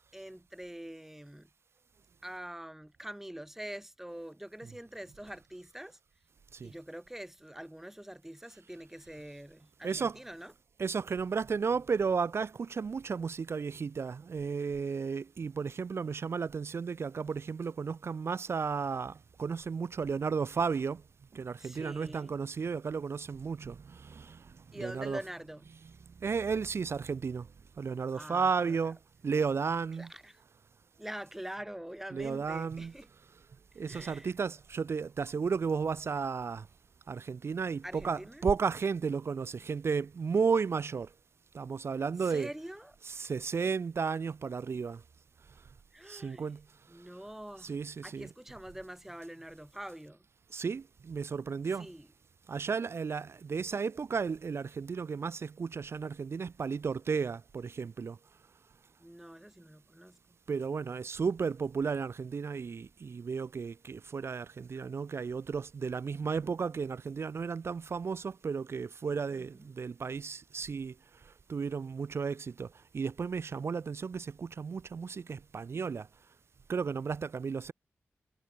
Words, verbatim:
entre um, Camilo Sesto. Yo crecí entre estos artistas. Sí. Y yo creo que estos, alguno de esos artistas tiene que ser argentino, esos, ¿no? Esos que nombraste no, pero acá escuchan mucha música viejita. Eh, y por ejemplo me llama la atención de que acá, por ejemplo, conozcan más a... Conocen mucho a Leonardo Fabio, que en Argentina sí. no es tan conocido y acá lo conocen mucho. ¿Y Leonardo, dónde es Leonardo? Eh, él sí es argentino. Leonardo ah, Fabio, Leo Dan. Claro, La, claro obviamente. Leo Dan. Esos artistas, yo te, te aseguro que vos vas a Argentina y ¿Argentina? poca poca gente lo conoce, gente muy mayor. Estamos hablando de ¿Serio? sesenta años para arriba. cincuenta. No, sí, sí, aquí sí. escuchamos demasiado a Leonardo Fabio. Sí, me sorprendió. Sí. Allá el, el, de esa época el, el argentino que más se escucha allá en Argentina es Palito Ortega, por ejemplo. No, ese sí no lo conozco. Pero bueno, es súper popular en Argentina y, y veo que, que fuera de Argentina no, que hay otros de la misma época que en Argentina no eran tan famosos, pero que fuera de, del país sí tuvieron mucho éxito. Y después me llamó la atención que se escucha mucha música española. Creo que nombraste a Camilo Sesto.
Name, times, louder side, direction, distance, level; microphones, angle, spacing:
voice 1, 0.1-1.5 2.2-6.0 6.6-10.5 21.6-22.4 24.7-25.7 28.1-28.8 30.0-30.4 31.0-33.1 33.9-34.3 37.8-38.4 42.2-43.0 45.9-46.5 46.9-47.7 48.0-50.3 51.8-52.1 59.0-60.2 69.3-69.7, right 1 dB, 5° right, 0.9 m, -45 dB
voice 2, 9.8-10.2 10.8-21.0 21.3-25.2 25.7-25.9 26.2-27.5 27.8-29.0 29.2-30.1 32.1-32.9 33.8-36.7 37.1-41.1 41.5-42.5 43.0-45.0 46.1-46.6 47.6-48.3 50.5-51.9 52.5-58.2 60.5-70.9 71.3-76.1 76.7-77.7, right 5 dB, 60° right, 0.5 m, -33 dB
cardioid pair, 75°, 5 cm